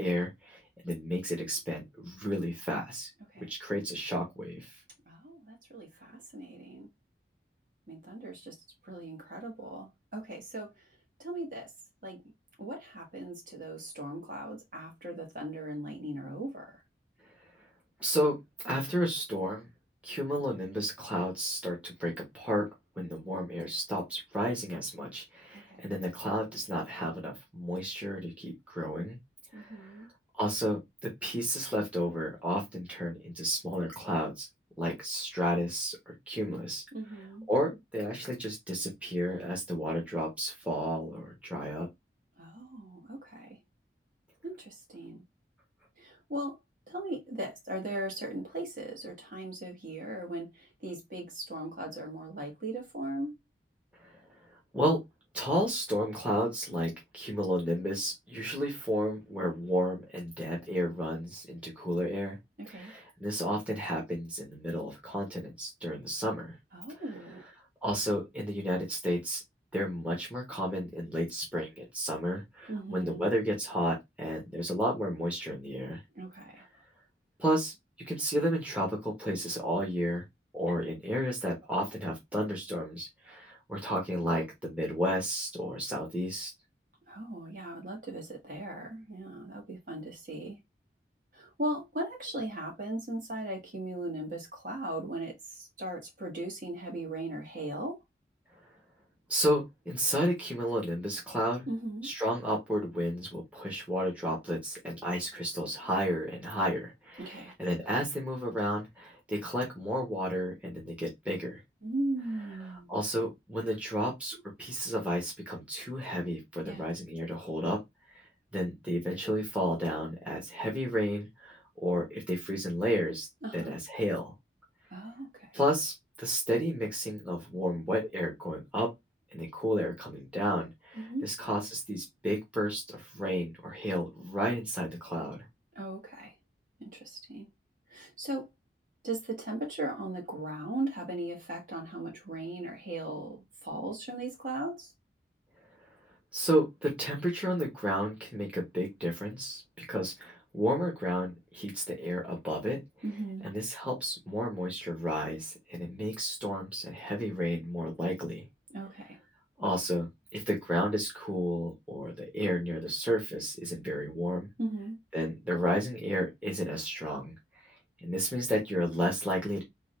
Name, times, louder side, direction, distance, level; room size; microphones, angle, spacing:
voice 1, 0.0-3.1 3.4-4.7 18.0-18.4 18.6-19.7 20.0-22.7 23.0-29.2 29.5-29.9 30.3-34.5 34.8-36.8 37.5-41.9 54.0-54.1 54.7-55.0 55.3-62.4 62.7-66.6 67.8-69.4 69.7-76.0 77.4-77.7 78.0-80.2 80.5-86.5 99.3-101.7 102.0-111.6 112.9-117.8 118.5-123.3 123.5-124.3 125.5-125.9 126.2-128.9 129.3-135.4 146.3-152.8 153.4-158.4 159.6-164.5 165.1-167.3 168.0-169.6, equal, 10° right, 1.2 m, -32 dB
voice 2, 5.1-6.9 7.9-8.5 8.8-10.8 11.2-11.7 12.0-12.2 12.6-16.7 25.5-25.8 29.5-30.1 36.9-37.5 42.4-43.6 44.4-45.2 46.0-46.6 46.9-53.3 62.6-62.9 66.7-67.4 72.7-73.3 76.1-76.6 87.1-90.6 91.3-98.0 101.7-102.1 107.2-107.5 111.8-112.9 116.6-116.9 123.4-123.7 124.9-125.6 130.9-131.3 135.7-136.3 136.8-137.5 137.9-138.5 139.0-144.9 153.0-153.5 158.7-159.2 164.6-165.0, right 1 dB, 50° right, 1.7 m, -38 dB
3.8 x 2.6 x 3.2 m
head